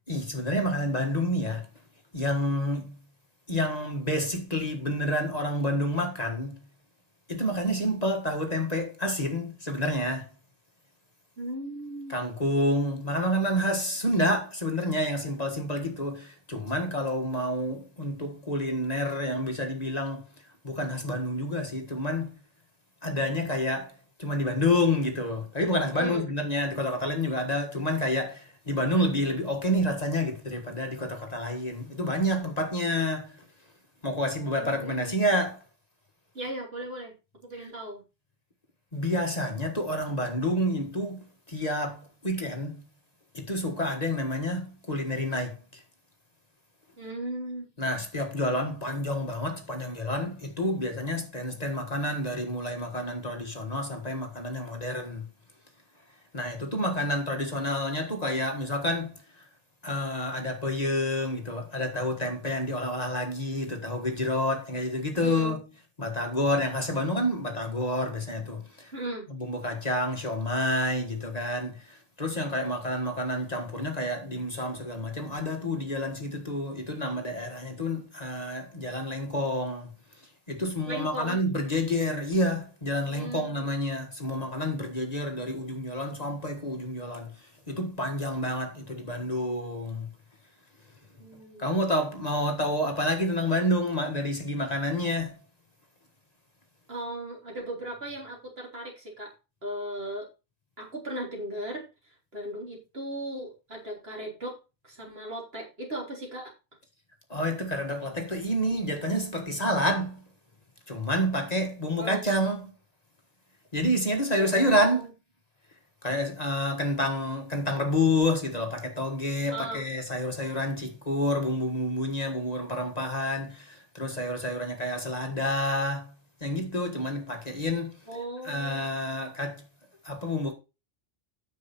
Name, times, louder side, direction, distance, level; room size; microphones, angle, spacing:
voice 1, 0.1-1.7 2.1-2.9 3.5-6.6 7.3-10.3 12.1-20.2 20.6-22.3 23.0-33.3 34.0-35.6 38.9-42.8 43.3-45.8 47.8-55.3 56.3-59.4 59.8-65.6 66.0-68.9 69.3-79.9 80.5-87.3 87.7-90.1 91.6-95.4 107.3-110.2 110.9-112.7 113.7-115.1 116.0-126.1 126.4-128.0 128.4-129.6 130.0-130.5, left 1 dB, 35° left, 1.7 m, -29 dB
voice 2, 11.4-12.2 25.9-26.2 34.6-35.4 36.3-37.1 37.4-38.0 47.0-47.7 65.1-65.6 68.9-69.3 80.9-81.4 83.1-83.7 91.2-91.8 96.9-99.3 99.6-100.3 100.8-101.9 102.3-104.6 104.8-106.5 112.0-112.2 114.3-115.1 119.5-119.9 128.1-128.8, right 1 dB, 60° right, 4.0 m, -37 dB
9.3 x 6.9 x 4.2 m
omnidirectional pair, 1.1 m